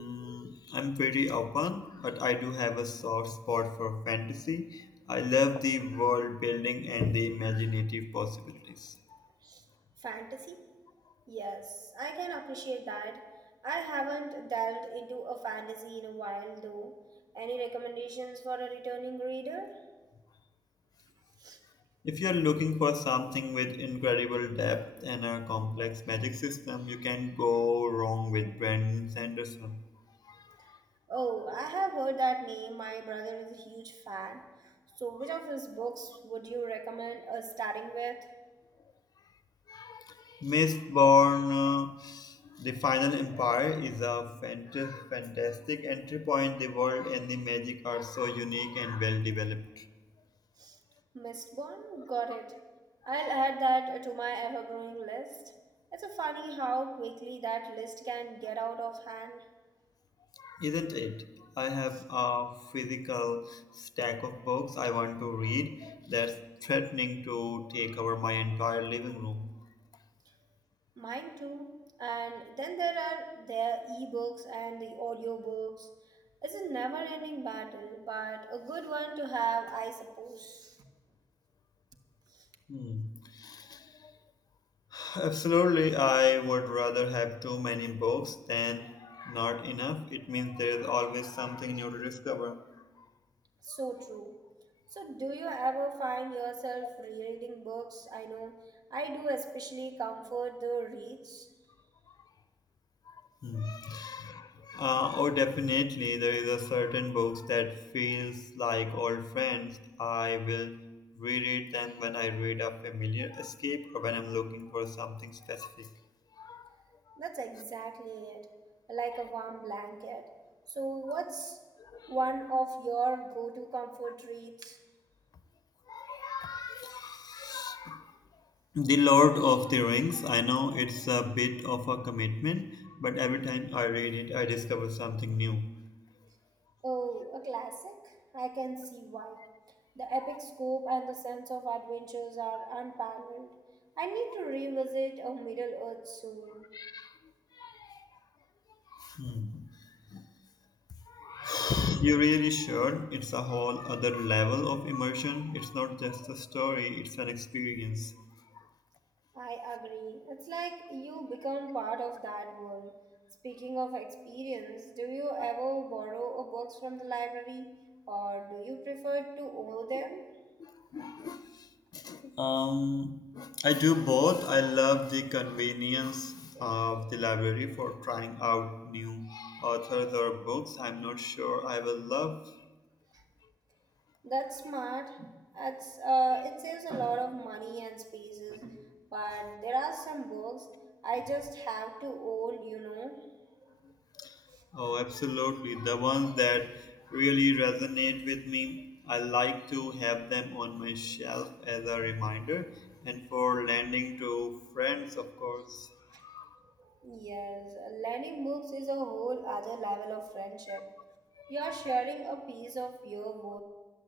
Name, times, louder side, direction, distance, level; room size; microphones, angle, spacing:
voice 1, 0.0-9.2 22.0-29.8 30.2-30.8 39.7-49.9 60.4-61.2 61.6-69.5 82.7-84.1 84.9-92.7 103.1-103.2 103.4-110.8 111.2-115.9 116.4-116.7 117.1-117.2 121.8-122.1 125.9-128.1 128.7-135.7 146.7-147.1 147.5-148.1 148.9-149.6 150.1-150.2 151.1-158.1 170.6-171.7 171.9-182.6 194.2-194.4 194.7-205.9 206.2-206.5 210.7-210.8 211.4-211.8, left 5 dB, 85° left, 0.6 m, -31 dB
voice 2, 10.0-10.6 11.3-13.2 13.6-16.9 17.3-19.7 21.4-21.6 31.1-34.7 35.0-38.2 50.6-50.8 51.1-52.5 53.1-55.3 55.9-59.4 61.9-62.0 71.0-71.7 72.0-75.9 76.4-80.7 93.6-94.3 94.9-98.5 98.9-101.5 117.2-118.5 118.9-120.3 120.7-121.6 122.1-124.8 136.8-139.4 139.9-143.5 144.0-146.7 151.5-151.6 159.3-162.9 163.4-167.7 168.1-170.2 176.5-176.6 184.2-188.8 189.1-190.7 191.0-193.2 194.5-194.6 206.1-206.2 206.8-210.9 211.5-213.6, right 3 dB, 85° right, 1.4 m, -36 dB
11.5 x 11.0 x 7.8 m
wide cardioid pair, 165°, 7 cm